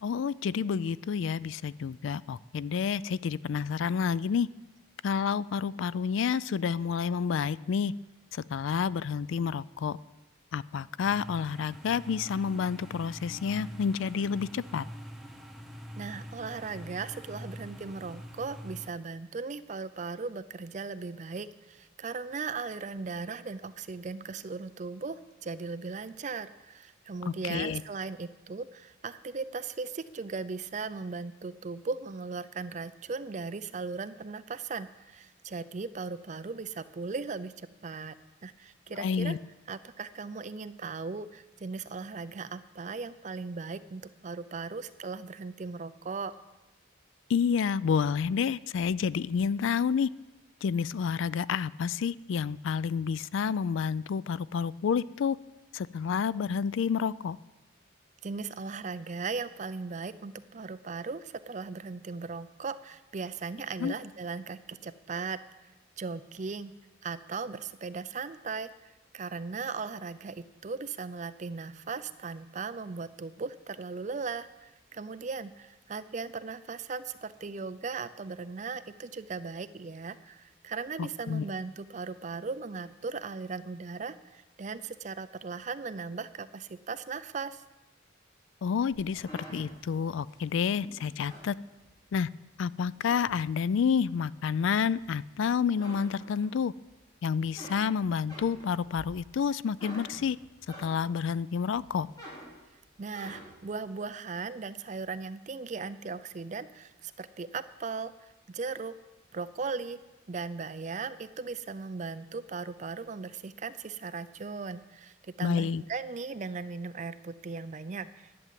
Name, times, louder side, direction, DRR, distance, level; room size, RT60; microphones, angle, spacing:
voice 1, 0.0-4.5 5.0-7.9 8.3-10.0 10.5-14.9 27.3-27.8 38.9-39.4 47.3-50.1 50.6-55.4 55.7-57.4 63.8-63.9 81.0-81.4 88.6-91.6 92.1-92.3 92.6-96.7 97.2-100.4 100.7-102.1 115.4-115.8, left 6 dB, 70° left, 19 dB, 0.3 m, -29 dB
Industrial Ambience, 11.0-18.9, equal, ahead, 0.8 m, -45 dB
voice 2, 16.0-37.5 37.8-38.2 38.4-39.4 39.7-46.3 58.2-66.7 67.0-87.6 103.0-108.9 109.3-110.0 110.3-118.3, right 4 dB, 35° right, 13 dB, 0.4 m, -38 dB
sound 1, 88.9-92.3 92.7-93.8 94.4-95.4 95.6-96.9 97.2-101.3 101.7-103.7, equal, 20° left, 3.1 m, -49 dB
11.0 x 7.0 x 9.2 m, 1.1 s
head